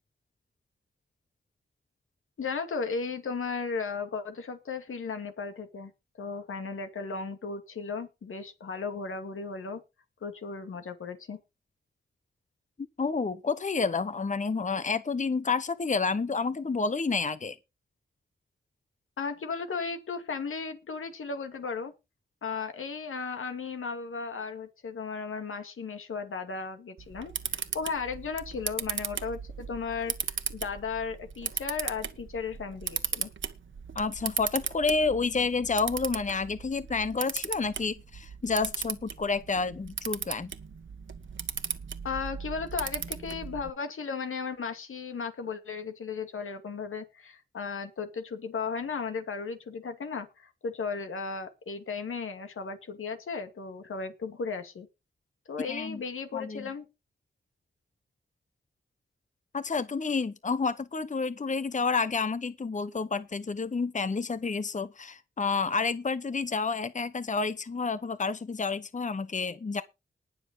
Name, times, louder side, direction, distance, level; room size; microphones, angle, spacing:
voice 1, 2.4-5.9 6.2-9.8 10.2-11.4 19.2-21.9 22.4-27.3 27.7-30.1 30.5-33.3 42.0-54.9 55.5-56.8, left 5 dB, 85° left, 2.6 m, -35 dB
voice 2, 13.0-17.6 33.9-40.5 55.6-56.0 56.3-56.7 59.5-69.8, left 4 dB, 35° left, 1.0 m, -29 dB
Camera, 27.0-43.7, right 6 dB, 70° right, 1.5 m, -37 dB
20.0 x 7.1 x 4.1 m
cardioid pair, 60°, 21 cm